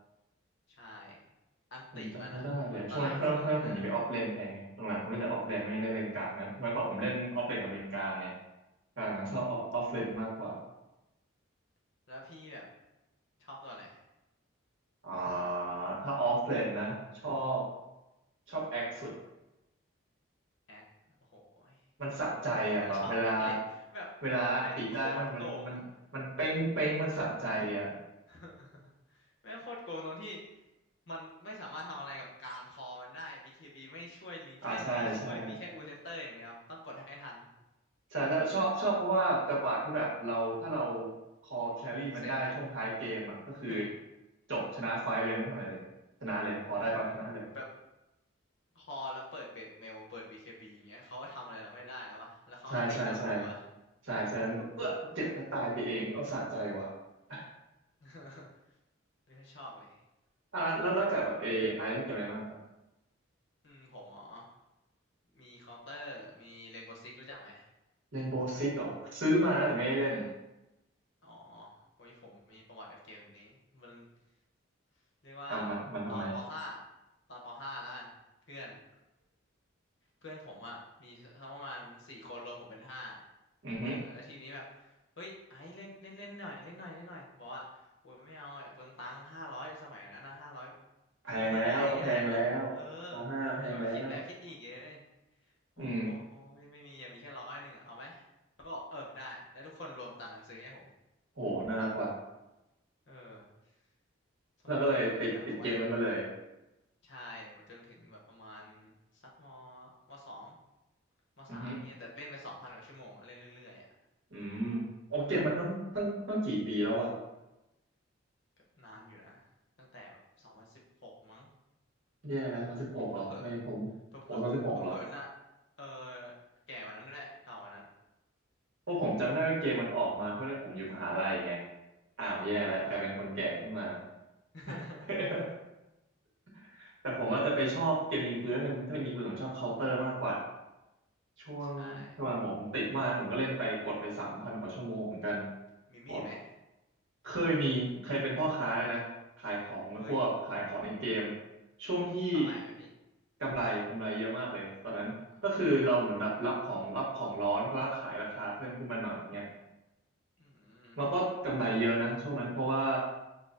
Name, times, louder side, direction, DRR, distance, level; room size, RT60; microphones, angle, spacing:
voice 1, 0.7-1.2 1.7-4.0 7.4-7.5 12.1-12.6 13.4-14.0 20.7-20.8 21.3-21.8 22.8-23.6 23.9-24.1 24.6-25.8 28.3-30.4 31.1-37.5 42.1-42.6 43.7-43.9 46.8-47.2 47.5-47.7 48.7-53.6 58.0-58.5 59.3-60.0 63.6-64.5 65.3-67.6 70.0-70.3 71.2-74.1 75.2-75.7 76.1-76.8 77.3-78.1 78.5-78.8 80.2-83.3 83.9-90.8 91.4-93.3 93.7-95.0 95.8-98.2 98.6-100.9 103.1-103.5 104.6-105.9 107.0-110.6 111.4-113.9 118.8-119.4 119.8-121.5 123.0-123.6 124.1-124.4 124.7-125.3 125.8-126.3 126.7-127.9 132.8-133.3 134.5-135.1 141.7-142.1 145.9-146.4 150.0-150.2 152.3-152.9 155.1-155.3 160.4-161.0, left 1 dB, 60° left, -2 dB, 0.9 m, -46 dB
voice 2, 1.9-8.3 9.0-10.6 15.0-17.0 17.2-17.6 18.5-19.1 22.0-23.5 24.2-25.8 26.1-28.0 34.6-35.5 38.1-41.1 41.5-43.8 44.5-45.8 46.2-47.4 52.7-53.4 54.0-55.3 55.5-56.9 57.3-57.4 60.5-62.4 68.1-70.2 75.5-76.3 83.6-84.0 91.2-92.7 93.1-94.2 95.8-96.1 101.4-102.1 104.7-105.3 105.6-106.2 111.5-111.8 114.3-114.8 115.1-117.1 122.2-123.9 124.3-124.9 128.9-131.6 132.2-134.0 135.1-135.5 136.8-140.4 141.4-145.4 146.1-146.2 147.2-149.0 149.4-151.3 151.8-152.5 153.4-155.1 155.4-159.4 161.0-163.0, right 2 dB, 65° right, -6 dB, 1.3 m, -32 dB
6.3 x 2.1 x 2.6 m, 0.94 s
head